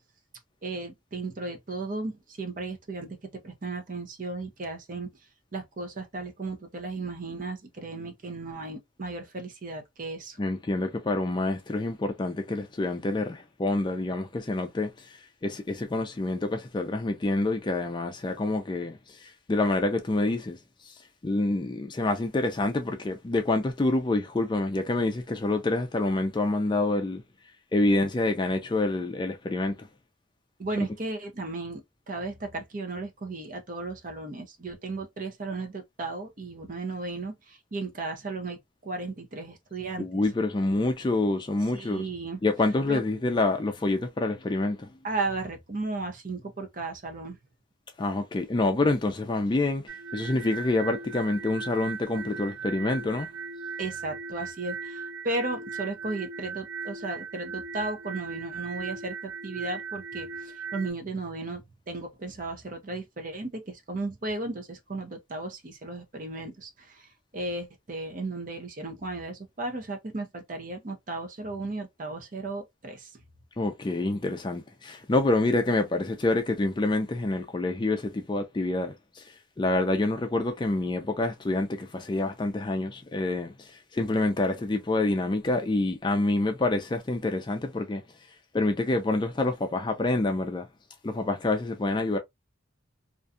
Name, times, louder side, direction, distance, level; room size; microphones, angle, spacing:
voice 1, 0.6-5.1 5.5-10.4 30.6-40.2 41.7-42.4 42.9-43.0 45.0-47.4 53.8-67.1 67.3-73.1, right 3 dB, 40° right, 0.6 m, -35 dB
voice 2, 10.4-20.6 20.8-20.9 21.2-27.2 27.7-29.9 40.0-42.0 42.4-44.9 48.0-49.8 50.1-53.3 73.6-79.2 79.6-88.0 88.5-90.7 91.0-92.2, left 2 dB, 25° left, 0.4 m, -27 dB
sound 1, 49.9-60.9, right 5 dB, 90° right, 1.3 m, -38 dB
2.5 x 2.3 x 2.5 m
head